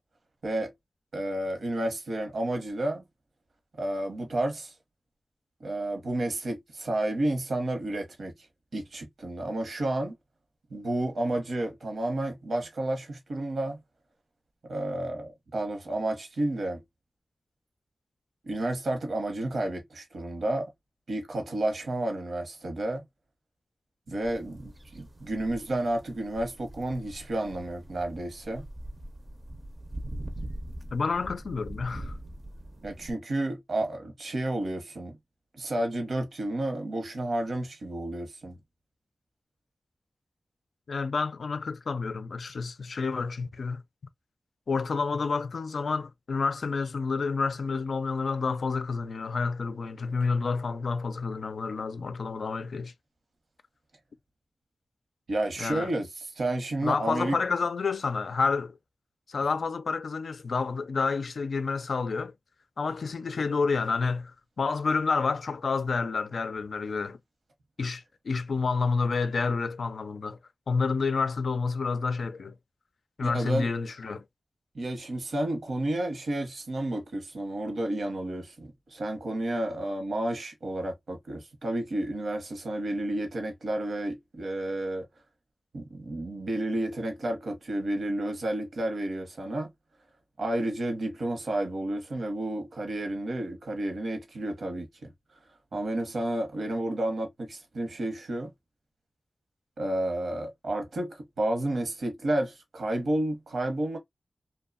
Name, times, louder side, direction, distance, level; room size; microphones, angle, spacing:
voice 1, 0.4-0.7 1.1-3.0 3.8-4.7 5.6-8.3 8.7-10.1 10.7-13.8 14.6-16.8 18.4-20.7 21.1-23.0 24.1-28.7 32.8-35.2 35.5-38.6 55.3-57.4 73.2-73.7 74.7-85.1 85.7-89.7 90.4-95.1 95.7-98.5 99.8-104.0, right 1 dB, 85° right, 0.9 m, -31 dB
sound 1, 24.2-33.1, right 1 dB, 40° right, 0.4 m, -42 dB
voice 2, 30.9-32.1 40.9-43.8 44.7-52.9 55.6-55.9 56.8-58.7 59.3-62.3 62.8-67.2 67.8-70.4 70.7-72.5 73.2-74.2, left 4 dB, 85° left, 0.4 m, -29 dB
2.6 x 2.2 x 2.3 m
wide cardioid pair, 100°, 0 cm